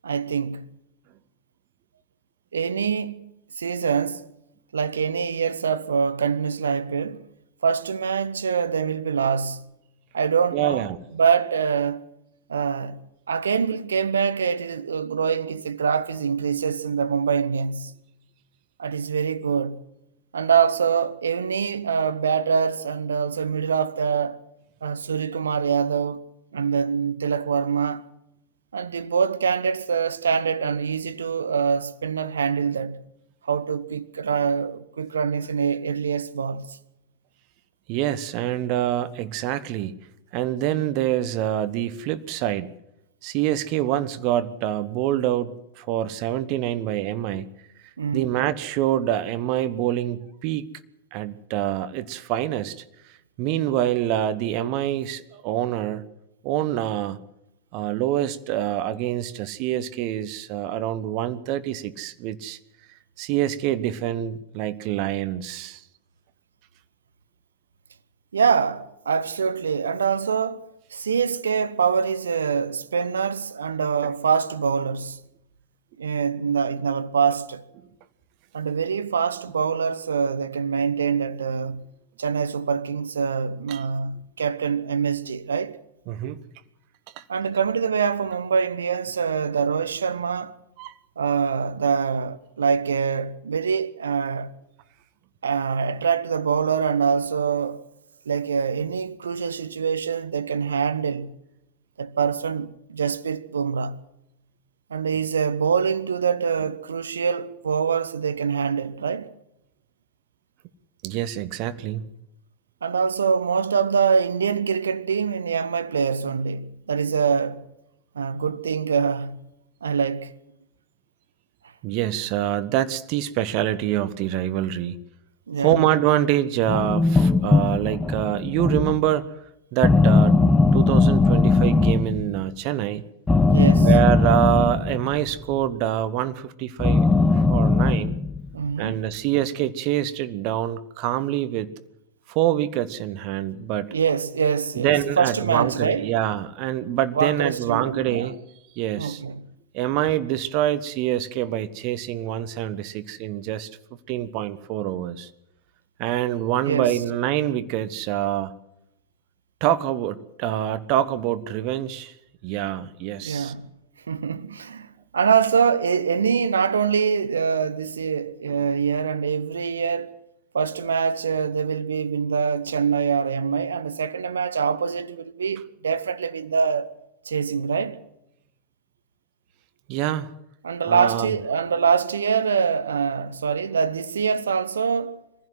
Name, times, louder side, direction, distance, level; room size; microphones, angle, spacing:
voice 1, 0.0-0.7 2.5-3.3 3.6-4.3 4.7-7.3 7.6-9.7 10.1-12.1 12.5-17.9 18.8-19.8 20.3-24.4 24.8-26.2 26.5-28.1 28.7-33.0 33.5-36.8 48.0-48.3 68.3-70.6 70.9-75.2 76.0-77.6 78.5-81.9 82.2-85.8 87.3-90.6 91.2-94.6 95.4-97.8 98.3-101.4 102.0-104.0 104.9-109.3 112.8-117.7 118.1-119.5 119.8-120.3 125.5-125.9 133.5-133.9 138.5-139.1 143.9-146.1 147.2-148.3 149.0-149.5 156.7-157.0 163.2-163.7 164.1-170.2 170.5-176.9 177.2-178.0 180.6-185.2, right 6 dB, 70° right, 1.0 m, -24 dB
voice 2, 10.5-11.0 37.9-40.0 40.3-42.7 43.2-47.5 48.1-50.6 51.1-52.8 53.4-56.1 56.4-57.2 57.7-62.6 63.2-65.8 74.0-74.1 83.7-83.8 86.1-86.4 87.2-87.3 90.8-90.9 111.0-112.1 121.8-125.0 125.6-129.3 129.7-130.4 130.7-133.1 133.8-137.0 137.3-138.2 138.8-141.7 142.3-143.9 144.8-148.3 148.8-149.2 149.7-153.7 154.1-155.3 156.0-158.5 159.6-162.1 162.4-163.5 179.9-180.3 180.9-181.3, right 12 dB, 45° right, 1.1 m, -25 dB
sound 1, 126.7-129.1 129.8-132.4 133.3-135.3 136.8-138.5, left 3 dB, 10° left, 1.1 m, -19 dB
24.5 x 15.5 x 7.8 m
figure-of-eight pair, 90°, 0 cm